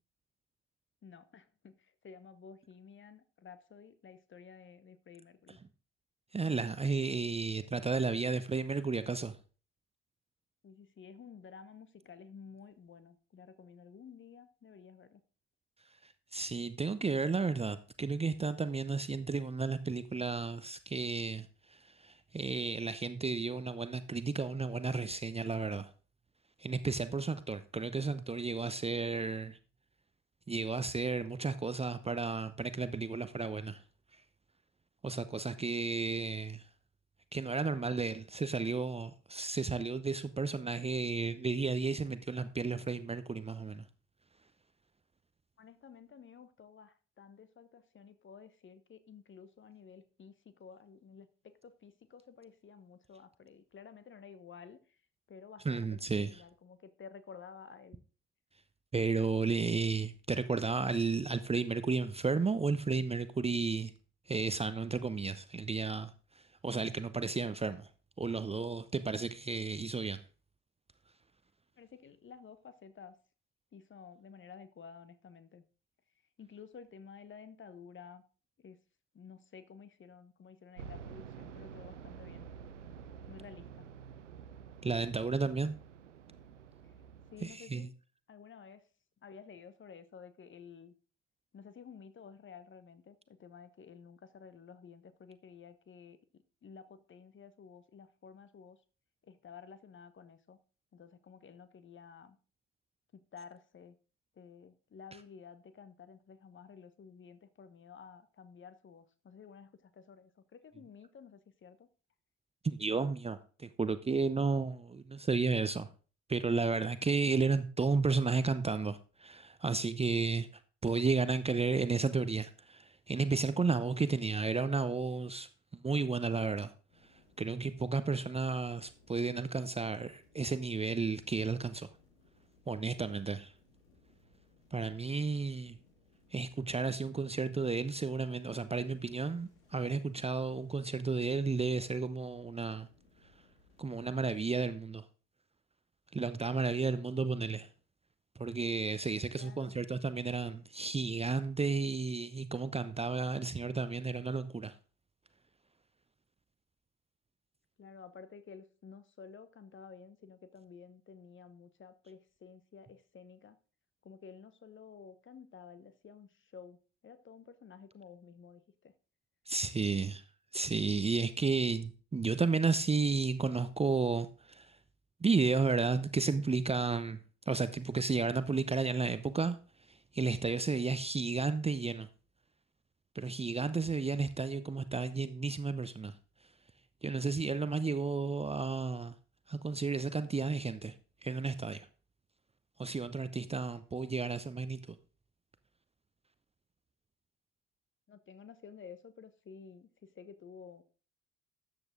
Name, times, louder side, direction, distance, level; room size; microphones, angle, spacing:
voice 1, 1.0-5.6 10.6-15.2 45.6-55.0 55.3-58.0 71.8-73.2 73.7-75.6 76.4-78.2 78.6-78.8 79.1-82.5 83.3-83.9 86.8-86.9 87.3-87.9 88.3-88.9 89.2-90.9 91.5-98.8 99.2-100.6 100.9-102.4 103.1-104.0 104.3-111.9 149.4-149.9 157.8-163.6 164.0-168.9 198.1-200.8, left 6 dB, 35° left, 1.2 m, -53 dB
voice 2, 6.3-9.4 16.0-25.9 26.6-29.6 30.5-33.8 34.1-34.2 35.0-36.7 37.3-43.9 55.7-56.4 58.9-63.9 64.3-67.9 68.2-70.2 84.8-85.7 87.4-87.9 112.6-115.9 116.3-120.5 120.8-126.7 127.0-131.9 132.7-133.5 134.7-135.8 136.3-142.9 143.8-145.1 146.1-147.7 148.4-154.8 169.5-170.2 170.5-174.8 175.2-177.2 177.5-179.6 179.9-182.1 183.1-186.2 187.0-189.1 189.5-190.9 191.2-191.9 192.8-195.0, right 4 dB, 15° right, 0.7 m, -33 dB
Deep-Splatter-Ambiance, 80.8-87.5, right 7 dB, 80° right, 0.9 m, -49 dB
sound 1, 126.9-144.5, left 3 dB, 70° left, 3.7 m, -66 dB
13.0 x 8.6 x 3.7 m
figure-of-eight pair, 50°, 36 cm